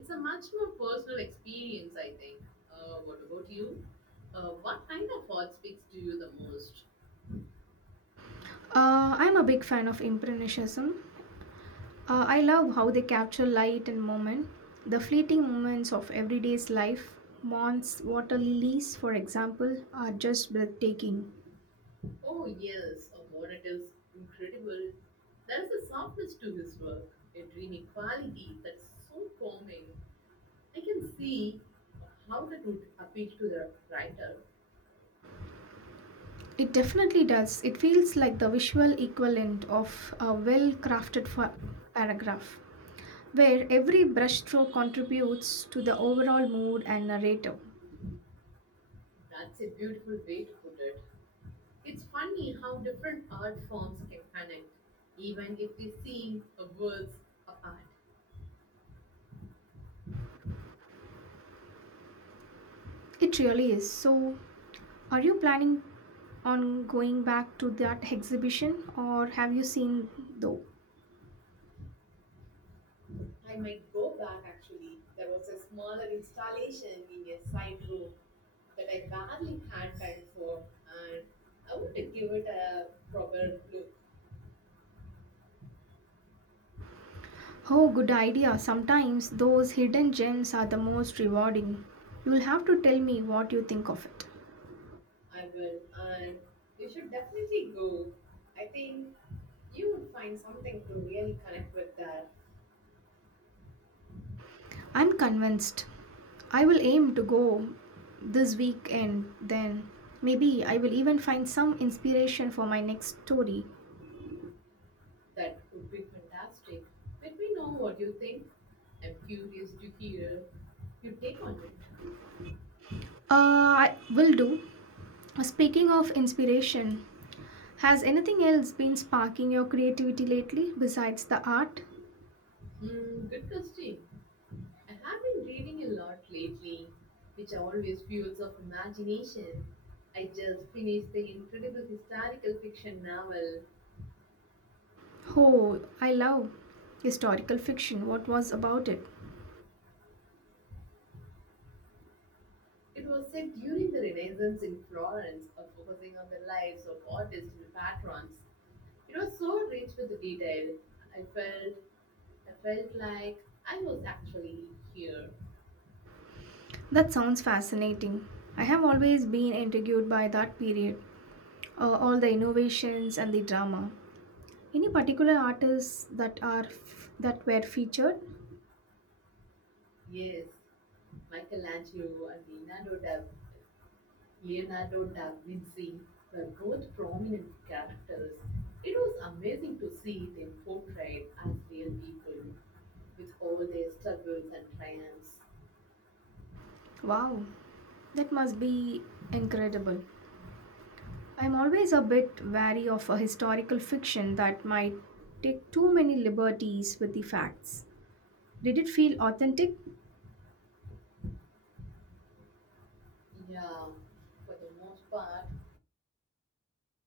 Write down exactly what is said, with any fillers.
It's a much more personal experience, I think. Uh, what about you? Uh, what kind of art speaks to you the most? Uh, I'm a big fan of Impressionism. Uh, I love how they capture light and moment, the fleeting moments of everyday's life. Mons water lilies, for example, are just breathtaking. Oh, yes, a Monet is incredible. There's a softness to his work, a dreamy quality that's so calming. I can see how that would appeal to the writer. It definitely does. It feels like the visual equivalent of a well crafted fa- paragraph, where every brushstroke contributes to the overall mood and narrative. That's a beautiful way to put it. It's funny how different art forms can connect, even if they seem a worlds apart. It really is. So, are you planning on going back to that exhibition or have you seen though? I might go back actually. There was a smaller installation in a side room that I barely had time for, and I want to give it a proper look. Oh, good idea. Sometimes those hidden gems are the most rewarding. You'll have to tell me what you think of it. I will, and you should definitely go. I think you would find something to really connect with there. I'm convinced. I will aim to go this weekend then. Maybe I will even find some inspiration for my next story. That would be fantastic. Let me know what you think. I'm curious to hear your take on it. Uh, I will do. Speaking of inspiration, has anything else been sparking your creativity lately besides the art? Hmm, good question. I have been reading a lot lately, which always fuels of imagination. I just finished the incredible historical fiction novel. Oh, I love historical fiction. What was about it? It was set during the Renaissance in Florence, uh, focusing on the lives of artists and patrons. It was so rich with the detail. I felt, I felt like I was actually here. That sounds fascinating. I have always been intrigued by that period, uh, all the innovations and the drama. Any particular artists that are f- that were featured? Yes, Michelangelo and Leonardo da, Leonardo da Vinci were both prominent characters. It was amazing to see them portrayed as real people with all their struggles and triumphs. Wow, that must be incredible. I'm always a bit wary of a historical fiction that might take too many liberties with the facts. Did it feel authentic? Yeah, for the most part,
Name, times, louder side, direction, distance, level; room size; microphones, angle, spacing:
voice 1, 0.1-2.3 2.7-3.8 4.3-5.5 5.9-6.7 7.3-7.4 22.2-23.9 24.1-24.9 25.5-27.0 27.3-28.5 29.1-29.8 30.7-31.6 32.3-32.8 33.1-33.6 33.9-34.3 41.6-41.7 48.0-48.1 49.3-50.4 50.8-50.9 51.8-54.6 55.2-57.0 57.6-57.7 60.4-60.5 73.1-73.2 73.4-78.1 78.8-80.6 80.9-81.2 81.7-83.8 88.5-88.6 90.9-91.0 95.3-96.4 96.8-98.1 98.6-99.1 99.7-102.3 115.4-116.0 116.3-116.8 117.2-118.4 119.0-119.6 120.0-120.4 121.0-121.7 122.9-123.0 132.8-133.9 134.9-136.8 137.5-139.6 140.1-142.6 142.8-143.6 152.9-155.4 155.9-157.4 157.7-158.3 159.1-160.7 161.1-161.8 162.6-163.3 163.6-164.7 164.9-165.3 166.9-167.0 168.5-168.6 168.9-169.0 180.1-180.4 181.3-183.2 184.4-186.0 186.3-192.5 193.4-195.1 199.3-199.8 201.0-201.1 213.4-213.9 214.5-215.4, equal, 60° right, 1.4 m, -38 dB
voice 2, 8.2-21.3 35.2-41.6 41.9-47.6 61.1-64.4 64.7-66.1 66.4-70.6 86.8-95.0 104.4-114.4 122.0-122.5 123.3-132.0 145.2-149.5 166.2-174.2 174.7-178.4 197.0-197.8 198.1-199.1 199.3-200.4 200.9-205.0 205.4-207.5 208.6-209.7, right 2 dB, 85° right, 0.7 m, -28 dB
4.6 x 2.3 x 3.6 m
head